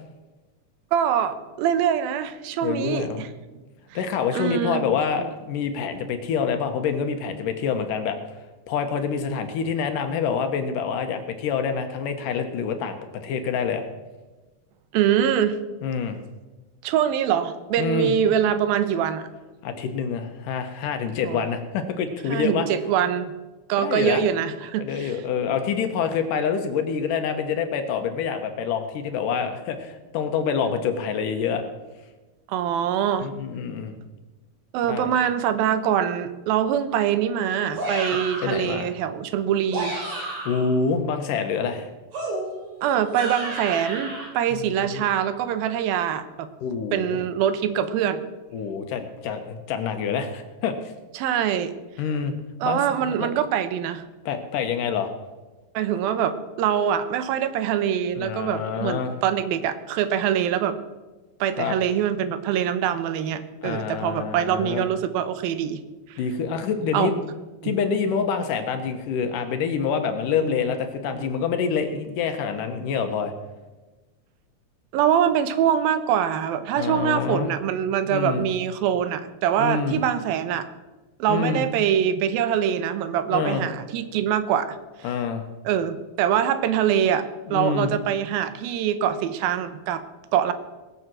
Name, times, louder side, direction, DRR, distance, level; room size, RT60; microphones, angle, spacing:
voice 1, 0.9-3.3 4.3-4.9 14.9-15.6 16.8-19.3 21.2-21.5 22.3-23.3 23.7-25.2 32.5-33.3 34.7-40.0 42.8-46.5 46.9-48.2 51.1-51.7 52.6-54.0 55.7-60.8 61.4-65.8 66.1-66.2 66.9-67.1 67.6-67.8 70.4-70.5 71.1-71.2 74.9-80.7 81.2-84.8 85.7-90.0 90.3-90.5, right 9 dB, 85° right, 12 dB, 2.7 m, -24 dB
voice 2, 2.6-3.2 3.9-8.2 8.7-13.8 15.8-16.2 17.8-18.2 19.6-22.7 23.8-24.2 24.8-31.6 33.2-33.9 34.9-35.1 38.4-38.9 40.5-41.9 44.9-45.0 46.6-47.2 48.5-50.7 52.0-52.3 52.6-53.3 54.3-55.1 58.2-59.1 61.6-61.8 63.6-64.9 66.2-67.1 67.6-73.3 76.8-77.5 78.1-78.5 79.6-80.0 81.3-81.7 83.3-83.7 85.0-85.4 87.5-87.9, left 6 dB, 70° left, 7 dB, 2.5 m, -26 dB
sound 1, 37.7-38.6 39.5-40.7 42.1-44.3, right 1 dB, 55° right, 4.8 m, -32 dB
20.0 x 7.6 x 6.1 m, 1.2 s
omnidirectional pair, 4.2 m